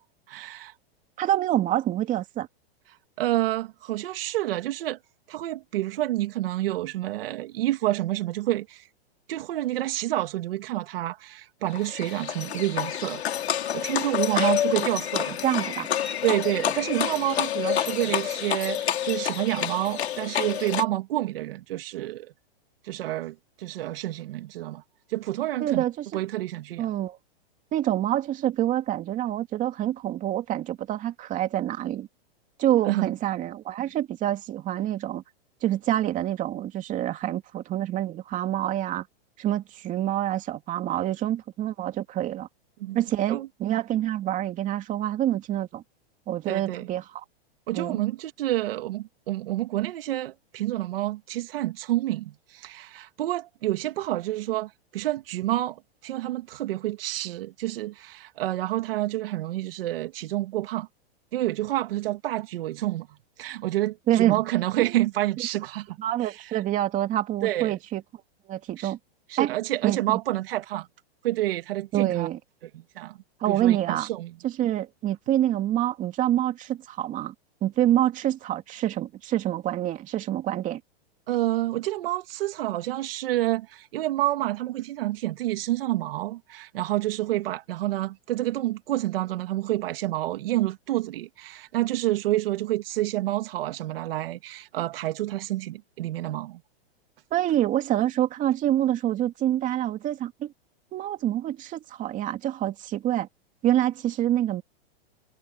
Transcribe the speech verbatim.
它都没有毛，怎么会掉色啊？呃，好像是的，就是它会，比如说你可能有什么衣服啊，什么什么，就会，就或者你给它洗澡的时候，你就会看到它把那个水染成一个颜色。我听说无毛猫是会掉色的。这样子的。对对，但是无毛猫它主要是为了一些就是喜欢养猫，但是又对猫毛过敏的人，就是就是而就是而盛行的，你知道吗？就普通人可能对的，就是不会特地想去养。嗯，那种猫就是给我感觉让我觉得很恐怖，我感觉不到它可爱在哪里，就很吓人。我还是比较喜欢那种，就是家里的那种，就是很普通的什么狸花猫呀、什么橘猫呀、小花猫，就这种普通的猫就可以了。而嗯，且你要跟它玩儿，你跟它说话，它都能听得懂，我觉得特对对，别好。我觉得我嗯，们就是我们我们我们国内那些品种的猫，其实它很聪明，不过有些不好的就是说，比如说橘猫，听说它们特别会吃，就是呃，然后它就是很容易就是体重过胖，因为有句话不是叫"大局为重"嘛，我觉得橘猫对，可能会把你吃垮。猫是吃的比较多，它不会对，去控制那个体重。是，哎，而且而且猫你你不能太胖，会对它的健康对。有影响，啊，我比如说影问你啊，响寿命。就是你对那个猫，你知道猫吃草吗？你对猫吃草吃什么是什么观念？是什么观点？呃，我记得猫吃草好像是因为猫嘛，它们会经常舔自己身上的毛，然后就是会把，然后呢，在这个动过程当中呢，它们会把一些毛咽入肚子里，那就是所以说就会吃一些猫草啊什么的来呃排出它身体里里面的毛。所以我小的时候看到这一幕的时候，我就惊呆了。我在想，哎，猫怎么会吃草呀？就好奇怪。原来其实那个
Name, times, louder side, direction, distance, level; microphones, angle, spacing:
voice 1, 0.3-0.7 3.2-5.0 5.3-8.9 9.3-13.2 13.7-15.4 16.2-22.3 22.8-24.8 25.1-25.8 26.1-26.9 32.8-33.1 42.8-43.5 46.4-46.9 47.7-60.9 61.3-63.1 63.4-66.0 67.4-67.8 68.8-68.9 69.3-70.9 71.2-72.3 72.7-73.2 73.5-74.3 81.3-96.6, right 15 dB, 60° right, 2.3 m, -28 dB
voice 2, 1.2-2.5 14.3-14.5 15.4-15.9 25.6-26.2 26.8-27.2 27.7-32.1 32.6-35.2 35.6-39.1 39.4-42.5 42.9-45.8 46.3-47.2 47.7-48.0 64.1-64.4 64.8-64.9 66.0-68.0 68.5-69.0 69.4-69.5 69.8-70.2 71.9-72.4 73.4-74.1 74.4-77.3 77.6-80.8 97.3-100.5 100.9-103.3 103.6-104.6, right 12 dB, 25° right, 2.5 m, -26 dB
Livestock farm animals working animals, 11.7-20.8, left 10 dB, 90° left, 4.7 m, -28 dB
hypercardioid pair, 150°, 31 cm